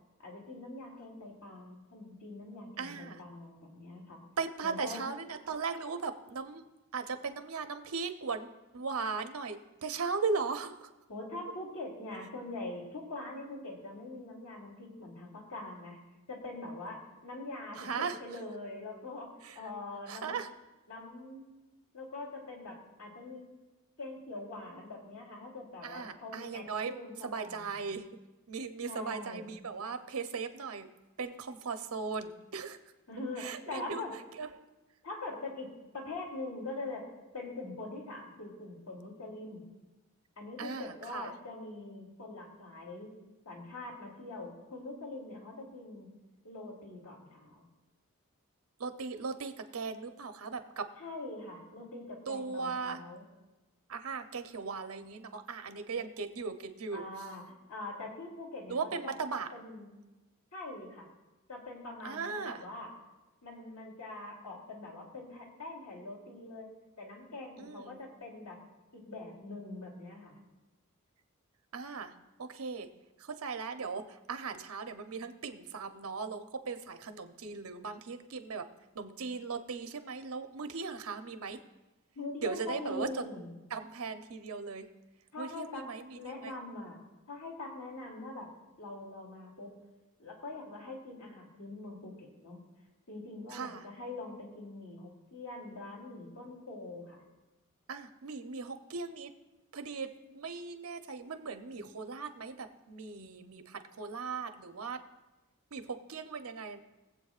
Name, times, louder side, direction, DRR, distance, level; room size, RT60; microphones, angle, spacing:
voice 1, 0.2-4.2 4.6-5.0 11.1-16.0 16.3-20.3 20.9-21.4 21.9-23.4 24.0-27.9 28.9-29.6 33.1-34.1 35.0-35.7 35.9-37.0 37.3-39.6 40.4-43.1 43.4-46.1 46.4-47.7 51.0-53.2 56.9-58.8 59.0-59.1 59.5-59.9 60.5-61.1 61.5-62.9 63.4-66.7 67.0-68.6 68.9-70.4 82.1-83.5 85.3-85.9 86.1-87.0 87.3-88.5 88.8-89.7 90.2-92.6 93.1-97.2, left 2 dB, 85° left, -2 dB, 2.9 m, -43 dB
voice 2, 2.8-3.2 4.4-6.7 6.9-10.9 17.8-18.2 19.4-19.6 20.1-20.5 25.8-26.9 27.2-28.1 28.5-30.9 31.2-32.8 33.4-34.0 34.4-34.5 40.6-41.3 48.8-50.9 52.3-53.0 53.9-57.0 58.7-59.5 62.0-62.7 67.6-68.0 71.7-72.9 73.2-78.7 78.9-81.6 82.4-83.2 83.7-84.9 85.4-86.5 93.5-93.9 97.9-99.3 99.7-105.0 105.7-106.8, right 4 dB, 75° right, 7 dB, 0.8 m, -38 dB
21.5 x 7.9 x 2.5 m, 1.1 s
head